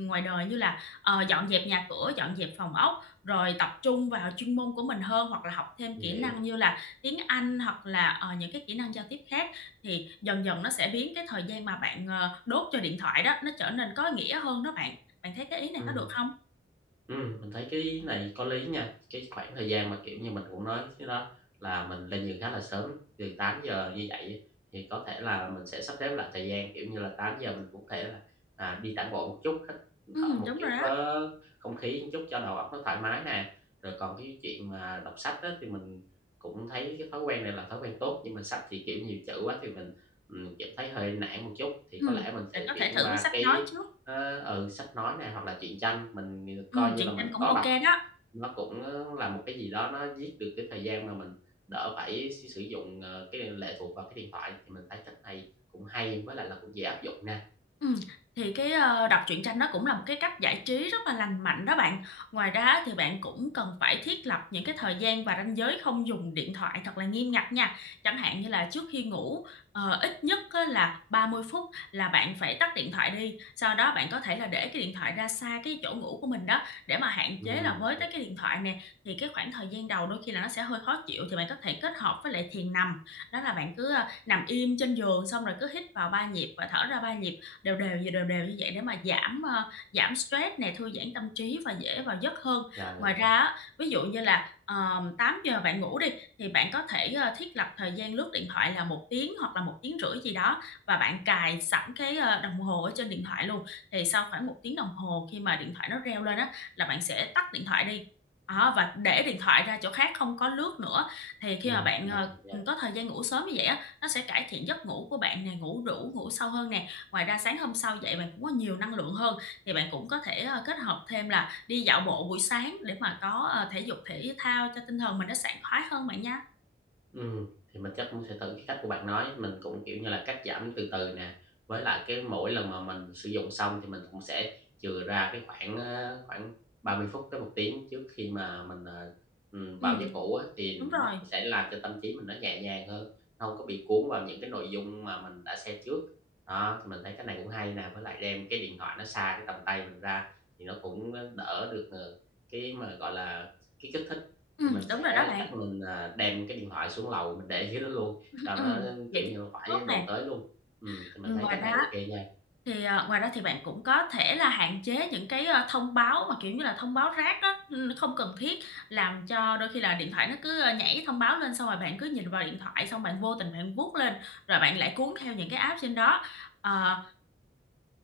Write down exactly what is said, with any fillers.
ngoài đời như là, ờ, dọn dẹp nhà cửa, dọn dẹp phòng ốc, rồi tập trung vào chuyên môn của mình hơn hoặc là học thêm Mình kỹ hiểu. năng như là tiếng Anh hoặc là, ờ, những cái kỹ năng giao tiếp khác, thì dần dần nó sẽ biến cái thời gian mà bạn, ờ, đốt cho điện thoại đó, nó trở nên có nghĩa hơn đó bạn. Bạn thấy cái ý này có được Ừm. không? Ừm, mình thấy cái ý này có lý nha. Cái khoảng thời gian mà, kiểu như, mình cũng nói chứ đó, là mình lên giường khá là sớm, từ tám giờ như vậy thì có thể là mình sẽ sắp xếp lại thời gian, kiểu như là, tám giờ mình cũng thể là, à, đi tản bộ một chút, hít thở Ừm, một đúng chút, rồi đó. ơ, không khí một chút cho đầu óc nó thoải mái nè. Rồi còn cái chuyện mà đọc sách á, thì mình cũng thấy cái thói quen này là thói quen tốt, nhưng mà sách thì, kiểu, nhiều chữ quá thì mình, ừm, cảm thấy hơi nản một chút, thì có Ừm, lẽ mình bạn sẽ có thể chuyển thử qua sách nói cái, trước. ơ, ừ, sách nói nè hoặc là truyện tranh, mình, ờ, coi Ừm, như là truyện mình tranh cũng có ô đọc, kê đó. nó cũng, ơ, là một cái gì đó nó giết được cái thời gian mà mình đỡ phải s sử dụng, ờ, cái lệ thuộc vào cái điện thoại, thì mình thấy cách này cũng hay với lại là cũng dễ áp dụng nè. Ừm, thì cái, ơ, đọc truyện tranh nó cũng là một cái cách giải trí rất là lành mạnh đó bạn. Ngoài ra á thì bạn cũng cần phải thiết lập những cái thời gian và ranh giới không dùng điện thoại thật là nghiêm ngặt nha. Chẳng hạn như là trước khi ngủ, ờ, ít nhất á là ba mươi phút là bạn phải tắt điện thoại đi, sau đó bạn có thể là để cái điện thoại ra xa cái chỗ ngủ của mình đó, để mà hạn chế là Ừm, với tới cái điện thoại nè. Thì cái khoảng thời gian đầu đôi khi là nó sẽ hơi khó chịu thì bạn có thể kết hợp với lại thiền nằm, đó là bạn cứ, ơ, nằm im trên giường xong rồi cứ hít vào ba nhịp và thở ra ba nhịp đều đều, đều đều như vậy để mà giảm, ơ, giảm stress nè, thư giãn tâm trí và dễ vào giấc hơn. rồi, Ngoài ra rồi. á, ví dụ như là, ờm, tám giờ bạn ngủ đi, thì bạn có thể, ơ, thiết lập thời gian lướt điện thoại là một tiếng hoặc là một tiếng rưỡi gì đó và bạn cài sẵn cái, ơ, đồng hồ ở trên điện thoại luôn. Thì sau khoảng một tiếng đồng hồ khi mà điện thoại nó reo lên á, là bạn sẽ tắt điện thoại đi. Đó, và để điện thoại ra chỗ khác không có lướt nữa. Thì khi mà Ừm, bạn, rồi, ờ, ừm, có thời gian ngủ sớm như vậy á, nó sẽ cải thiện giấc ngủ của bạn nè, ngủ đủ, ngủ sâu hơn nè. Ngoài ra sáng hôm sau dậy bạn cũng có nhiều năng lượng hơn, thì bạn cũng có thể, ơ, kết hợp thêm là đi dạo bộ buổi sáng để mà có, ờ, thể dục thể thao cho tinh thần mình nó sảng khoái hơn bạn nha. Ừm, thì mình chắc cũng sẽ thử cái cách của bạn nói, mình cũng, kiểu như là, cắt giảm từ từ nè, với lại cái mỗi lần mà mình sử dụng xong thì mình cũng sẽ chừa ra cái khoảng, ơ, khoảng ba mươi phút tới một tiếng trước khi mà mình, ờ, ừm, vào Ừm, giấc ngủ á, thì đúng nó rồi. cũng sẽ làm cho tâm trí mình nó nhẹ nhàng hơn, nó hông có bị cuốn vào những cái nội dung mà mình đã xem trước. Đó, thì mình thấy cái này cũng hay nè, với lại đem cái điện thoại nó xa cái tầm tay mình ra thì nó cũng, ơ, đỡ được, ờ, cái mà, gọi là, cái kích thích. Thì Ừm, mình đúng rồi đó sẽ chắc bạn. mình, à, đem cái điện thoại xuống lầu mình để dưới đó luôn, cho nó, Ừm, vậy kiểu thì như, tốt phải đụng nè. tới luôn. Ừm, thì mình Ừm, thấy ngoài cách ra này ô á, kê nha. thì, ờ, ngoài ra thì bạn cũng có thể là hạn chế những cái, ơ, thông báo mà, kiểu như là, thông báo rác á, ừm, không cần thiết, làm cho đôi khi là điện thoại nó cứ, ơ, nhảy thông báo lên xong rồi bạn cứ nhìn vào điện thoại, xong bạn vô tình bạn vuốt lên, rồi bạn lại cuốn theo những cái app trên đó. Ờ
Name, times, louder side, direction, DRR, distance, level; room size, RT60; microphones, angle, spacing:
voice 1, 0.0-15.0 15.2-16.3 30.1-30.9 42.0-42.3 42.5-43.8 46.7-48.0 57.8-108.0 108.5-126.4 139.8-140.1 140.8-141.2 154.6-155.5 158.3-159.2 159.7-160.0 160.9-161.9 162.7-177.2, left 5 dB, 75° left, 8 dB, 0.4 m, -30 dB
voice 2, 6.0-6.3 15.8-16.1 17.1-21.3 21.6-24.4 24.7-28.2 28.6-29.7 30.1-30.5 30.8-31.3 31.6-33.5 33.8-36.0 36.4-39.9 40.3-43.6 44.1-47.6 48.3-51.3 51.7-55.4 55.7-57.4 77.4-78.0 92.8-93.3 111.6-112.6 127.1-127.5 127.7-131.3 131.7-134.5 134.8-136.5 136.8-139.1 139.5-143.1 143.4-146.0 146.5-150.2 150.6-152.1 152.5-153.5 153.8-154.2 154.7-158.1 158.4-160.4 160.8-162.2, right 1 dB, 10° right, -1 dB, 0.8 m, -36 dB
3.1 x 2.4 x 3.5 m, 0.40 s
head